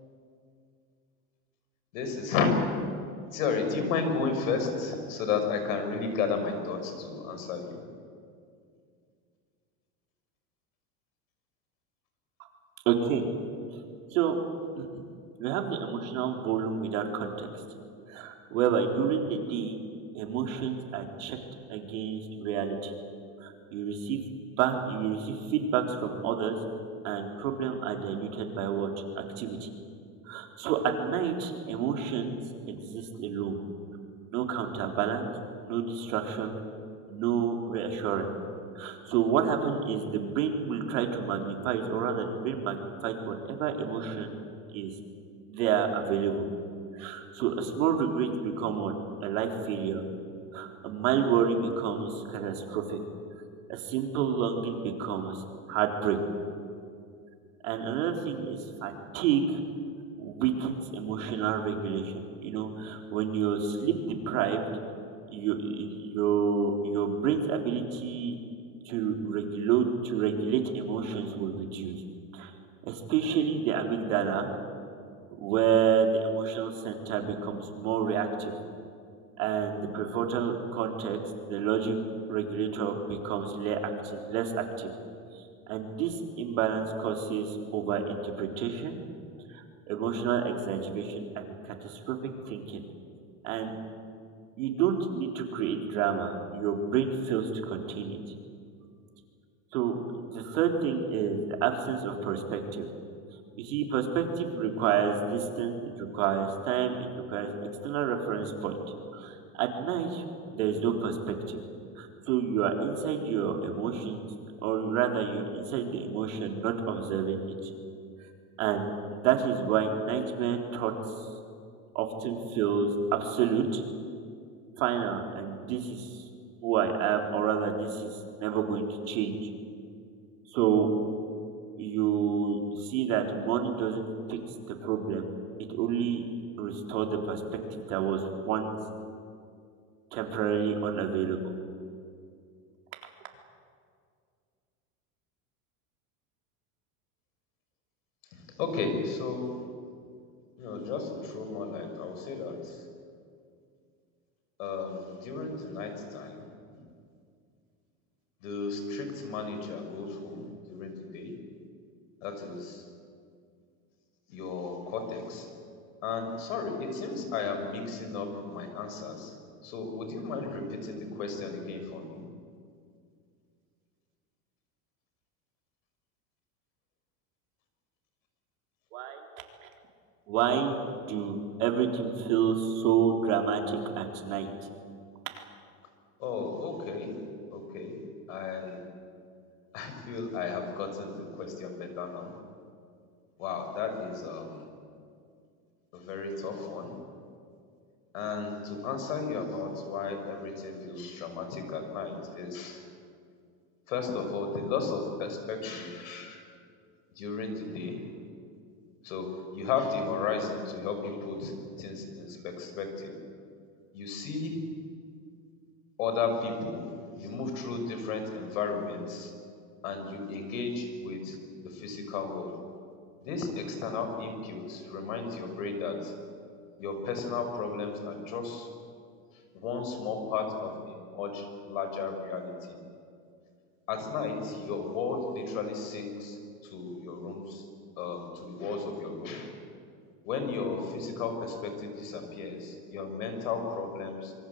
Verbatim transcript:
This is Theory. Do you mind going first so that I can really gather my thoughts to answer you? Okay, so we have the emotional volume without context, whereby during the day, emotions are checked against reality. You receive back, you receive feedbacks from others, and problems are diluted by what activity. So at night, emotions exist alone, no counterbalance, no distraction, no reassurance. So what happens is the brain will try to magnify it, or rather, the brain magnifies whatever emotion is there available. So a small regret becomes what? A life failure. A mild worry becomes catastrophic. A simple longing becomes heartbreak. And another thing is fatigue weakens emotional regulation. You know, when you're sleep deprived, your your your brain's ability to regulate to regulate emotions will reduce, especially the amygdala, where the emotional center becomes more reactive, and the prefrontal cortex, the logic regulator, becomes less active. Less active, and this imbalance causes overinterpretation, emotional exaggeration, and catastrophic thinking. And you don't need to create drama; your brain fails to contain it. So the third thing is the absence of perspective. You see, perspective requires distance, it requires time, it requires external reference point. At night, there is no perspective. So you are inside your emotions, or rather, you're inside the emotion, not observing it. And that is why nightmare thoughts often feels absolute, final, and this is who I am, or rather, this is never going to change. So you see that money doesn't fix the problem, it only restores the perspective that was once temporarily unavailable. Okay, so you know, just to throw more light, I would say that um, during the night time, the strict manager goes home during the day. That is your cortex. And sorry, it seems I am mixing up my answers. So would you mind repeating the question again for me? Why do everything feel so dramatic at night? Oh, okay, okay. I I feel I have gotten the question better now. Wow, that is um a very tough one. And to answer you about why everything feels dramatic at night is, first of all, the loss of perspective during the day. So you have the horizon to help you put things in perspective. You see other people, you move through different environments, and you engage with the physical world. This external input reminds your brain that your personal problems are just one small part of a much larger reality. At night, your world literally sinks to your rooms, um, to the walls of your room. When your physical perspective disappears, your mental problems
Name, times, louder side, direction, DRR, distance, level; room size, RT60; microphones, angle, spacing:
voice 1, 1.9-2.7 3.3-7.8 148.3-149.7 150.6-152.9 154.6-156.8 158.4-161.4 162.2-162.9 164.3-165.5 166.0-169.4 169.6-172.3 186.2-188.8 189.7-192.4 193.4-194.7 195.9-197.0 198.1-202.8 203.9-206.4 207.1-208.2 209.0-213.1 213.9-214.9 216.0-219.3 219.8-221.4 221.6-222.6 223.2-226.1 226.8-228.7 229.5-232.8 233.9-237.7 238.0-239.6 240.2-244.3, left 5 dB, 80° left, 6 dB, 5.6 m, -34 dB
voice 2, 12.9-13.2 13.7-13.8 14.1-14.3 14.8-14.9 15.4-17.5 18.1-19.8 20.1-21.4 21.7-22.9 23.4-24.2 24.6-26.6 27.0-28.9 29.1-29.7 30.3-32.3 32.7-33.6 34.3-35.3 35.7-36.5 37.1-38.3 38.8-44.3 44.7-44.9 45.5-46.5 47.0-48.9 49.2-50.0 50.5-53.0 53.7-55.4 55.7-56.2 57.6-59.6 60.2-64.6 65.3-68.4 68.9-72.0 72.3-72.5 72.9-74.5 75.4-78.6 79.4-81.2 81.4-82.0 82.3-84.9 85.7-89.0 89.5-92.8 93.4-93.7 94.6-98.2 99.7-100.0 100.2-102.8 103.6-107.5 107.8-108.8 109.1-110.2 110.5-111.6 112.0-114.2 114.6-117.7 118.6-120.9 121.9-123.8 124.8-126.1 126.6-128.1 128.4-129.4 130.5-130.9 131.8-134.4 134.8-135.3 135.7-136.2 136.6-137.4 137.7-138.7 140.1-141.4 178.9-179.2 179.6-179.7 180.3-184.5, right 7 dB, 80° right, 3 dB, 4.0 m, -29 dB
26.5 x 23.5 x 8.0 m, 2.3 s
supercardioid pair, 170°, 39 cm